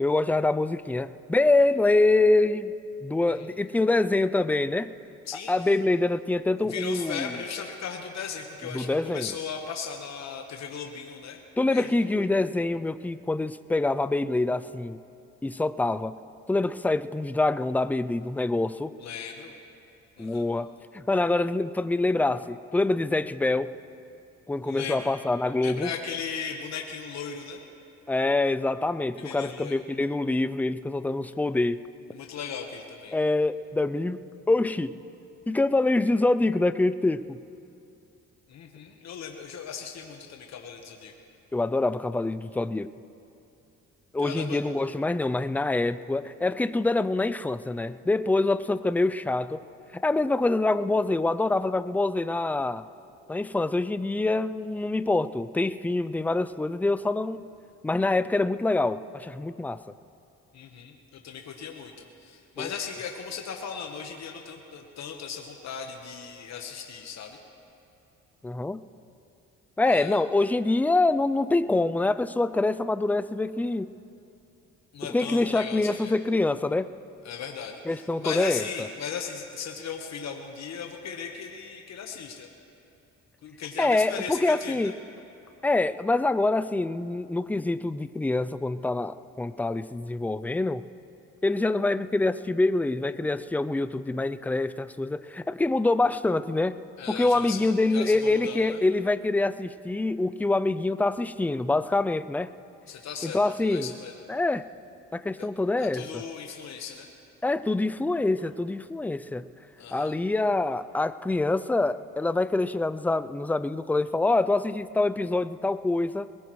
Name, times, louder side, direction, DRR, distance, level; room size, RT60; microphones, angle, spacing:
voice 1, 0.0-2.7 3.0-4.9 5.5-7.3 8.7-9.3 11.6-15.0 15.4-16.1 16.5-18.9 20.2-23.7 24.5-25.9 28.1-31.8 33.1-34.2 34.5-35.0 35.5-37.4 41.5-42.9 44.1-49.6 49.9-52.8 53.3-57.4 57.8-59.8 62.6-62.7 68.4-68.8 69.8-73.9 75.1-76.9 77.9-78.9 83.8-84.9 85.6-90.9 91.4-96.8 97.1-102.5 103.2-104.0 104.3-104.6 105.1-106.2 107.4-109.5 109.9-116.3, left 2 dB, 5° left, 13 dB, 0.3 m, -25 dB
voice 2, 5.3-5.7 6.7-11.4 11.7-11.9 19.0-19.5 20.2-20.4 24.6-25.0 25.6-27.6 29.2-29.8 32.1-33.1 38.5-41.1 44.2-44.6 60.5-60.9 61.2-67.4 69.9-70.2 74.9-76.1 77.2-82.5 83.4-84.9 97.0-98.8 102.9-104.2 105.4-105.5 105.8-107.1 109.8-110.1, left 6 dB, 60° left, 3 dB, 1.2 m, -37 dB
21.5 x 19.5 x 3.1 m, 2.7 s
cardioid pair, 90°, 30 cm